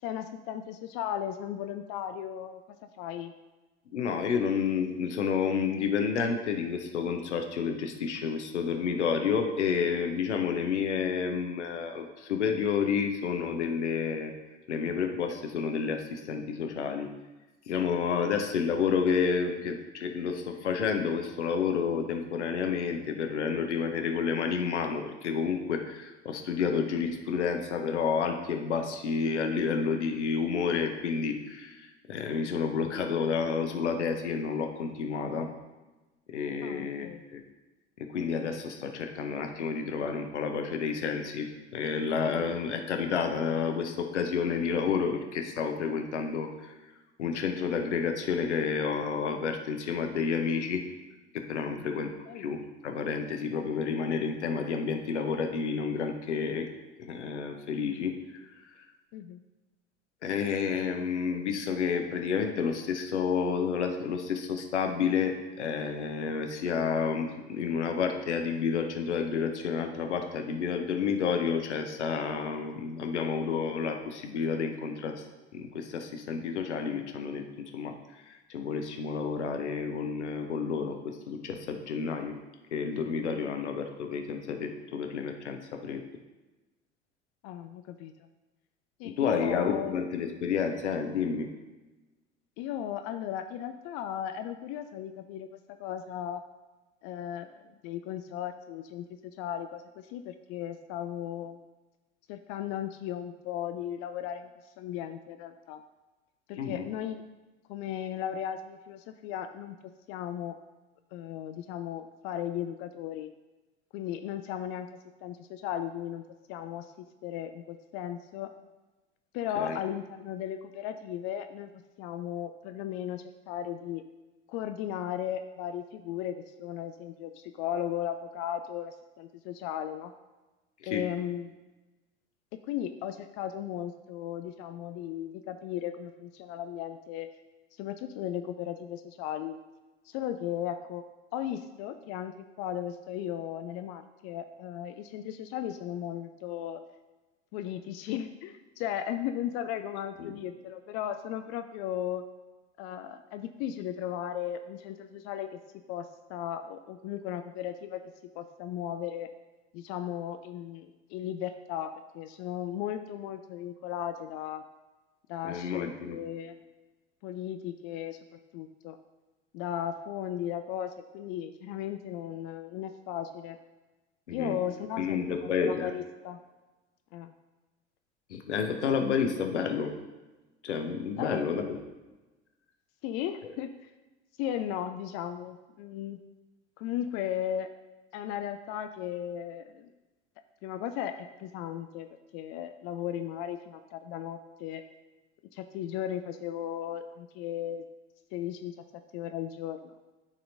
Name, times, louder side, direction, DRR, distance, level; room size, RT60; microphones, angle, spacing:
voice 1, 0.0-2.6 3.0-3.3 36.6-37.2 51.7-51.8 52.3-52.4 59.1-59.4 87.4-88.1 89.0-90.0 92.6-95.5 95.8-96.4 97.0-101.6 102.3-104.5 104.8-105.8 106.5-107.2 107.7-109.8 110.1-110.6 111.1-113.3 113.9-114.9 115.2-116.2 116.5-118.5 119.3-121.7 122.0-124.0 124.5-130.1 130.8-131.5 132.7-137.3 137.8-139.6 140.1-141.0 141.3-146.8 147.5-152.2 152.8-155.6 155.9-158.0 158.4-159.3 159.7-164.6 165.3-166.5 167.2-168.2 168.5-169.0 169.5-173.6 174.3-176.4 177.1-177.3 181.2-181.4 183.0-183.9 184.4-186.2 186.8-187.7 188.1-189.9 190.6-192.1 192.3-194.8 195.5-197.8 198.3-198.7 199.1-199.9, left 10 dB, 40° left, 8 dB, 0.4 m, -36 dB
voice 2, 3.9-14.3 14.7-17.1 17.7-35.5 36.3-37.4 38.0-46.7 47.2-50.8 51.3-52.1 52.3-56.7 57.0-58.4 60.2-75.2 75.5-77.9 78.3-82.3 82.7-86.0 89.2-91.5 106.6-106.8 119.6-119.8 130.8-131.0 150.2-150.3 165.4-166.2 174.3-174.6 175.0-175.9 178.3-180.0 180.6-181.8, left 6 dB, 75° left, 4 dB, 0.9 m, -30 dB
12.5 x 4.3 x 2.6 m, 1.1 s
figure-of-eight pair, 70°, 35 cm